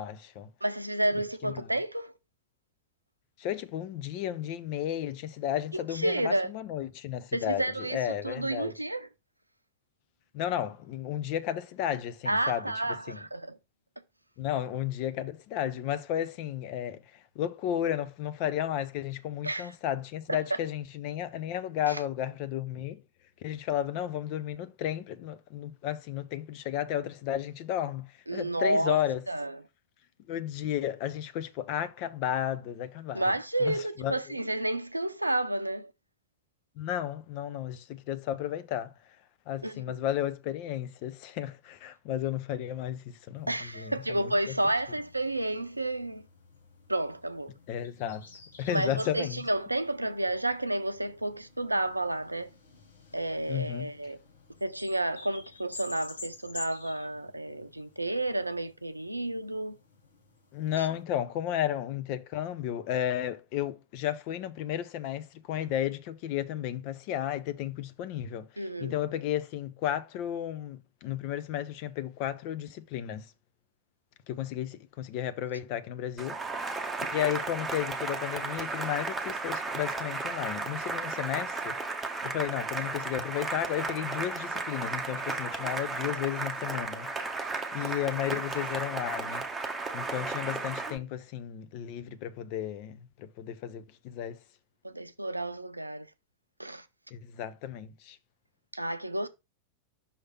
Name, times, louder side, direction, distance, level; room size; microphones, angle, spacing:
voice 1, 0.0-0.5 1.4-1.7 3.4-8.7 10.3-12.6 13.1-13.2 14.4-17.0 17.4-23.0 23.4-29.2 30.3-33.3 33.6-34.2 36.8-38.9 39.5-44.6 47.7-48.3 48.6-49.4 53.5-53.9 60.5-68.5 68.8-73.3 74.3-76.4 77.1-81.8 82.2-87.1 87.7-89.5 89.9-94.4 97.1-98.2, left 11 dB, 45° left, 0.7 m, -33 dB
voice 2, 0.6-2.1 5.9-6.5 7.3-9.1 12.3-13.6 19.4-19.7 21.9-22.0 28.3-29.0 29.3-29.6 33.1-35.9 39.6-40.0 43.5-46.2 46.9-47.5 48.7-52.5 53.1-54.2 54.6-59.8 60.8-60.9 68.6-68.9 88.3-88.4 94.8-96.1 96.6-96.9 98.7-99.3, right 1 dB, 85° right, 0.6 m, -31 dB
sound 1, 43.3-61.0, left 3 dB, 65° left, 1.5 m, -51 dB
Cheering / Applause, 76.2-91.0, right 3 dB, 10° right, 1.0 m, -34 dB
5.8 x 3.3 x 5.6 m
figure-of-eight pair, 90°, 0 cm